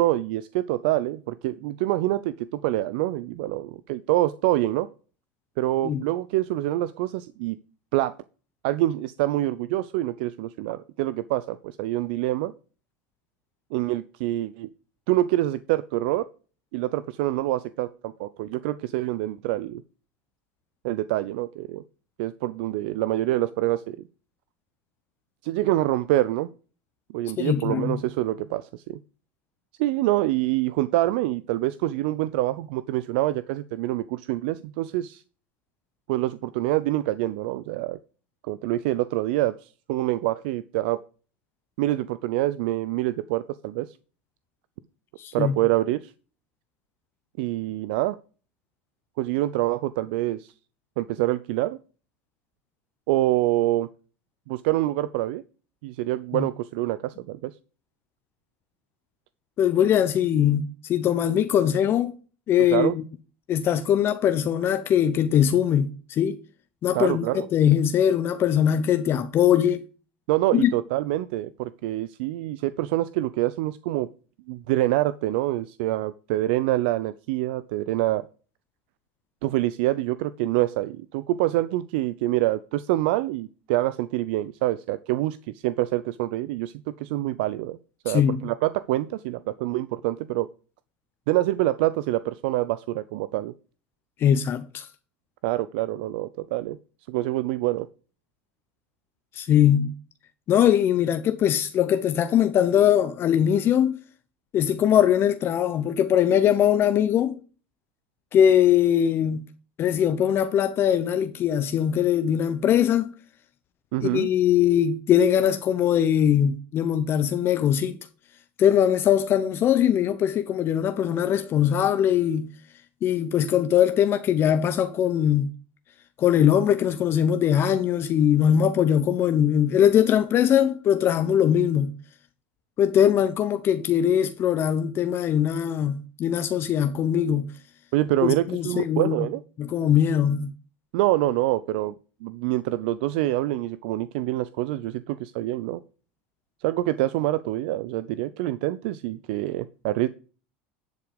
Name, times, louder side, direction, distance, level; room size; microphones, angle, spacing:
voice 1, 0.0-4.9 5.6-7.6 7.9-8.1 8.6-12.5 13.7-14.7 15.1-16.3 16.7-19.8 20.8-21.8 22.2-24.0 25.4-26.5 27.1-29.0 29.8-35.2 36.1-38.0 38.5-39.5 39.9-41.0 41.8-43.9 45.3-46.1 47.4-48.2 49.2-50.5 51.0-51.8 53.1-53.9 54.5-55.4 55.8-57.5 62.7-63.0 66.9-67.5 70.3-74.1 74.5-78.3 79.4-87.8 88.0-90.5 91.3-93.5 95.4-96.8 97.1-97.9 113.9-114.3 137.9-139.4 140.9-141.9 142.2-145.8 146.6-150.1, right 16 dB, 75° right, 0.5 m, -26 dB
voice 2, 27.4-28.0 45.2-45.5 56.3-56.4 59.6-62.1 62.5-63.0 63.5-66.4 66.8-69.8 70.5-70.7 88.1-88.4 94.2-94.9 99.3-99.9 100.5-104.0 104.5-107.3 108.3-109.5 109.8-113.1 114.0-118.0 118.6-122.5 123.0-125.5 126.2-131.9 132.8-137.5 138.2-139.2 139.6-140.5, left 9 dB, 45° left, 0.8 m, -21 dB
10.5 x 4.9 x 5.1 m
supercardioid pair, 100°, 6 cm